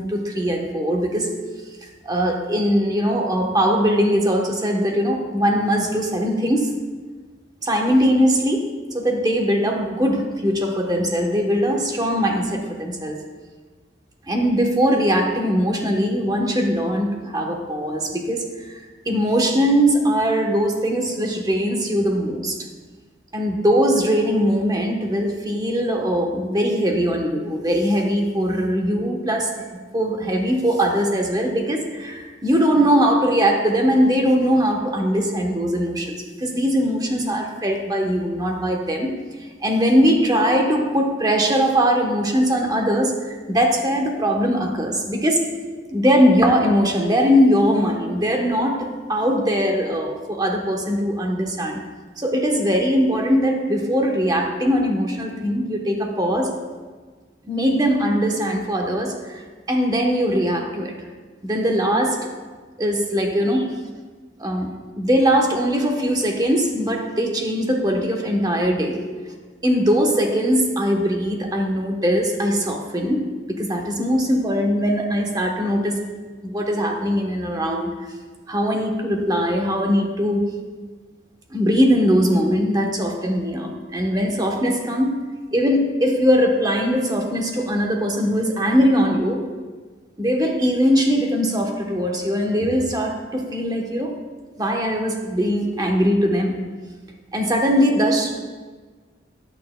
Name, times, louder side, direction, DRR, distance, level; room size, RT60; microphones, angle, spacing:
voice 1, 0.0-1.3 2.0-6.7 7.6-8.7 8.9-13.3 14.3-22.7 23.3-39.1 39.4-45.5 45.9-51.8 52.2-56.6 57.5-59.4 59.7-61.0 61.4-62.3 62.8-63.8 64.4-64.7 65.0-69.0 69.6-76.0 76.4-77.9 78.5-80.5 81.5-85.2 85.5-89.5 90.2-94.2 94.6-96.6 97.3-98.4, equal, 20° right, 2 dB, 0.9 m, -21 dB
11.0 x 8.7 x 2.2 m, 1.4 s
head